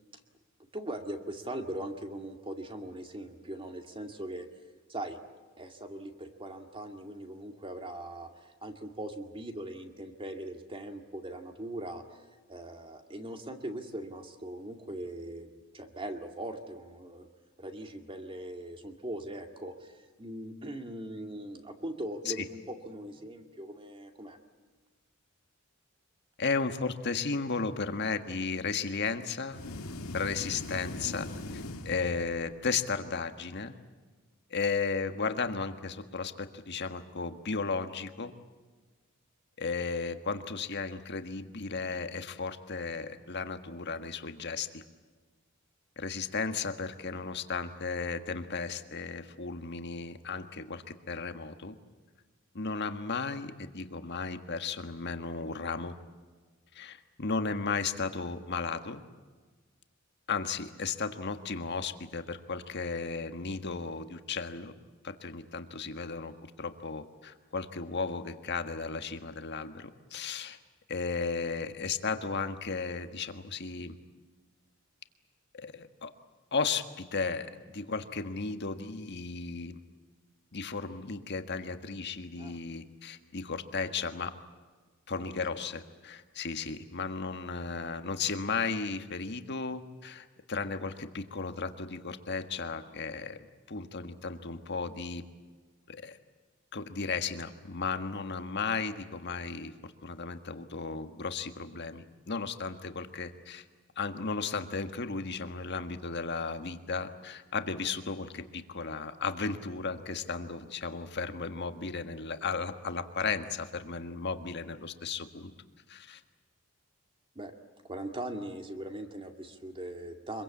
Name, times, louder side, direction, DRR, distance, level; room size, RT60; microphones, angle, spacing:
voice 1, 0.7-4.5 4.9-5.2 5.6-12.2 12.5-17.3 17.6-24.4 82.4-82.6 85.1-85.3 117.4-117.5 117.8-120.4, right 1 dB, 25° right, 5 dB, 2.2 m, -40 dB
voice 2, 26.4-29.6 30.1-33.8 34.5-38.3 39.6-44.8 46.0-51.8 52.5-55.9 56.7-59.0 60.3-64.7 65.0-70.6 70.9-73.9 75.5-76.1 76.5-79.7 80.5-84.3 85.1-93.4 93.7-95.2 95.9-96.2 96.7-103.6 104.0-115.5 115.9-116.2, left 4 dB, 55° left, 8 dB, 1.5 m, -35 dB
sound 1, 29.5-32.7, left 1 dB, 75° left, 1.8 m, -41 dB
25.5 x 22.5 x 8.5 m, 1.4 s
head